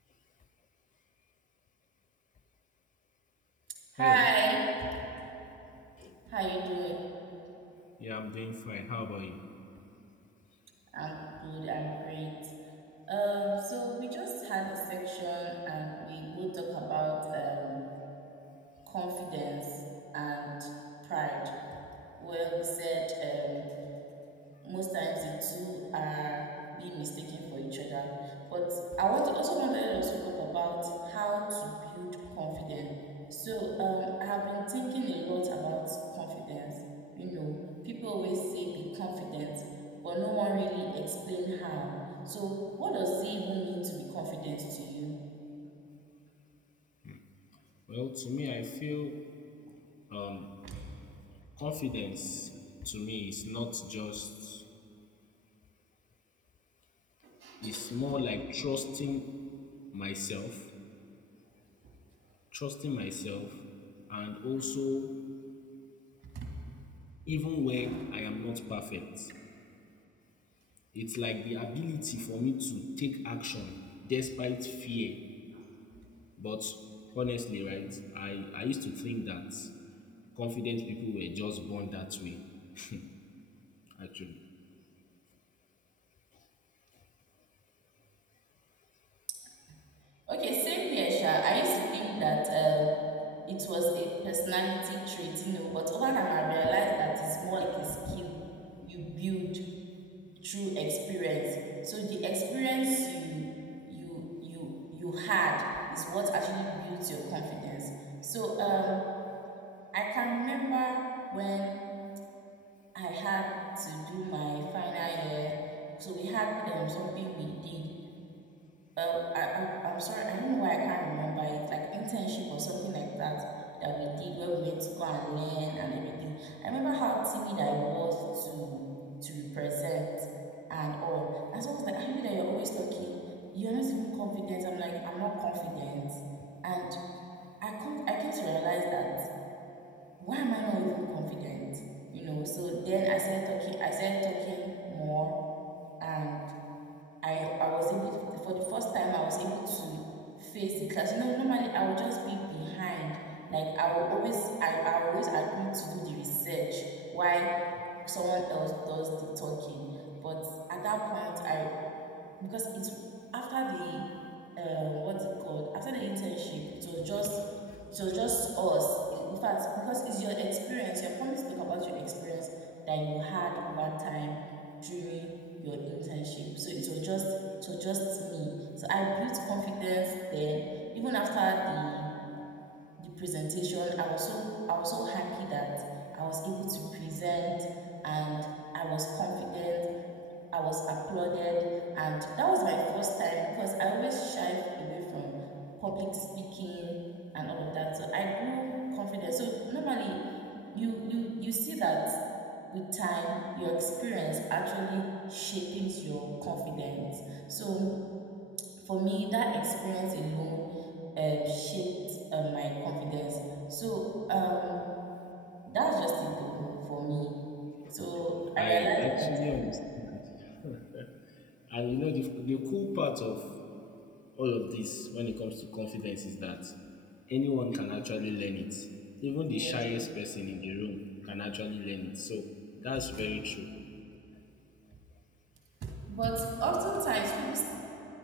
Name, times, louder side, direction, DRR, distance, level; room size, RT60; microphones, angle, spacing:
voice 1, 3.9-4.7 6.3-7.0 10.9-12.3 13.1-17.8 18.9-19.6 20.1-20.7 21.0-21.5 22.2-23.7 24.6-26.5 26.7-28.7 29.0-32.9 33.3-36.7 37.2-37.6 37.8-39.5 40.0-41.9 42.3-42.5 42.8-45.1 50.6-50.8 57.4-57.9 66.3-66.4 90.3-92.9 93.5-98.3 98.9-99.6 100.4-101.5 101.8-103.5 103.9-107.9 108.2-109.0 109.9-111.7 112.9-113.5 113.8-115.6 116.0-117.9 119.0-123.4 123.8-128.8 129.2-130.1 130.7-131.3 131.5-133.2 133.5-136.1 136.6-137.0 137.6-139.1 140.2-141.7 142.1-145.4 146.0-146.4 147.2-150.0 150.4-153.2 153.5-156.8 157.1-157.5 158.1-159.9 160.2-160.4 160.7-161.7 162.4-163.0 163.3-164.0 164.6-167.4 167.9-172.5 172.9-174.4 174.8-175.3 175.6-177.3 177.6-180.6 180.9-182.1 183.0-185.7 186.1-187.6 188.0-188.5 188.7-189.8 190.5-191.6 191.9-195.3 195.8-197.0 197.3-200.2 200.7-202.0 202.7-205.0 205.3-207.9 208.9-210.9 211.2-213.4 213.7-214.8 215.7-217.4 217.9-219.3 229.5-229.8 235.8-237.6, right 3 dB, 75° right, 0 dB, 2.3 m, -33 dB
voice 2, 8.0-9.4 47.0-47.2 47.9-49.2 50.1-50.5 51.6-52.5 52.8-54.6 57.6-59.4 59.9-60.6 62.5-63.6 64.1-65.2 67.3-69.3 70.9-73.8 74.1-75.2 76.4-76.8 77.1-79.7 80.4-82.4 82.8-83.1 84.0-84.4 96.1-96.3 96.6-96.7 98.1-98.2 98.8-98.9 217.8-217.9 218.6-221.1 221.7-223.5 224.4-226.7 227.3-228.9 229.2-232.5 232.8-233.7, left 4 dB, 40° left, 10 dB, 0.6 m, -36 dB
14.5 x 9.9 x 4.5 m, 3.0 s
cardioid pair, 90°, 20 cm